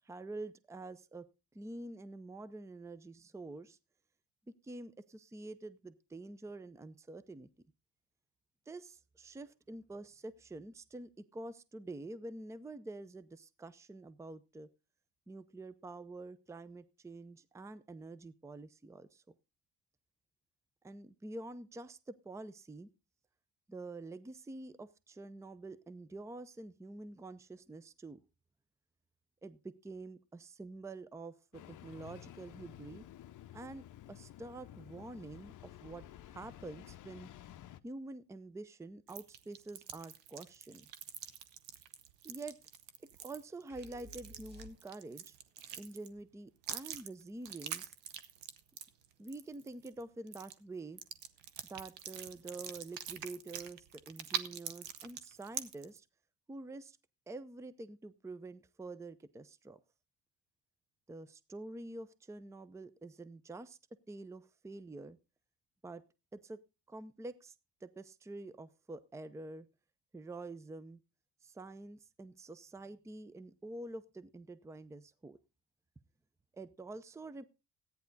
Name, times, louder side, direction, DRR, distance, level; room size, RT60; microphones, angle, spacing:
voice 1, 0.0-1.3 1.5-3.8 4.6-7.5 8.7-14.7 15.3-19.2 20.8-22.9 23.7-28.2 29.4-33.0 33.5-37.3 37.8-40.9 42.2-42.6 43.0-45.3 45.8-47.9 49.2-51.0 51.7-56.1 56.5-57.0 57.3-59.8 61.1-63.8 64.1-65.2 65.8-66.0 66.3-66.6 66.9-67.5 67.8-69.7 70.1-71.0 71.4-75.4 76.5-77.4, right 2 dB, 5° right, 16 dB, 0.6 m, -47 dB
Engine starting, 31.5-37.8, left 12 dB, 45° left, 0.7 m, -53 dB
sound 1, 39.1-46.2 46.6-50.0 50.3-50.5 51.0-56.0, right 10 dB, 75° right, 1.2 m, -44 dB
sound 2, 43.7-45.2, left 1 dB, 25° right, 3.0 m, -55 dB
14.0 x 9.6 x 4.0 m, 0.29 s
cardioid pair, 110°, 43 cm